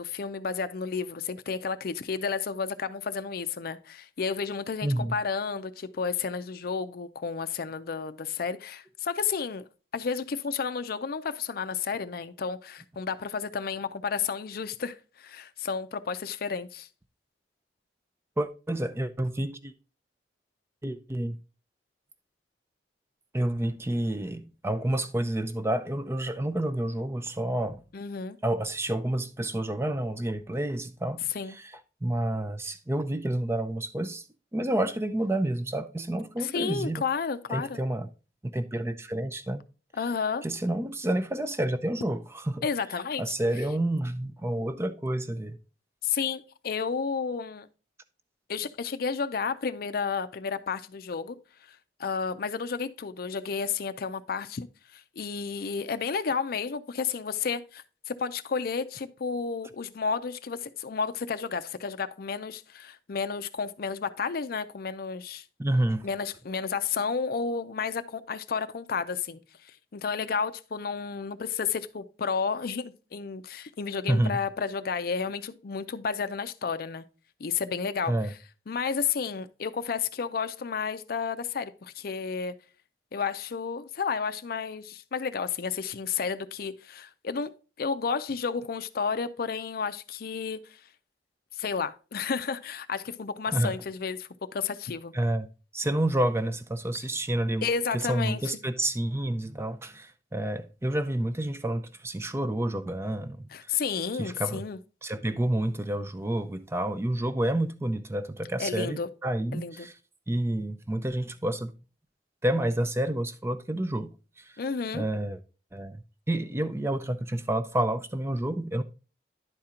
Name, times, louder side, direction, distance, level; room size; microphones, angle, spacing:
voice 1, 0.0-9.7 9.9-16.9 27.9-28.4 31.3-31.6 36.4-37.8 39.9-40.4 42.6-43.2 46.0-47.7 48.5-51.4 51.6-65.4 66.0-77.0 77.4-78.1 78.7-82.5 83.1-87.5 87.8-90.9 91.5-95.1 97.6-98.4 103.5-104.8 108.6-109.1 109.5-109.9 114.6-115.1, left 5 dB, 55° left, 0.5 m, -32 dB
voice 2, 4.8-5.1 18.4-19.7 20.8-21.4 23.3-27.8 28.4-31.2 31.5-31.7 32.0-34.2 34.5-37.0 37.5-38.1 38.4-39.6 40.4-42.7 43.2-45.6 65.6-66.1 74.1-74.4 78.1-78.3 93.5-93.7 95.1-95.5 95.7-97.7 97.9-103.8 104.2-104.6 105.0-109.9 110.3-111.7 112.4-114.1 114.4-114.6 114.9-115.4 115.7-118.8, right 1 dB, 15° right, 0.5 m, -29 dB
10.5 x 4.3 x 3.7 m
head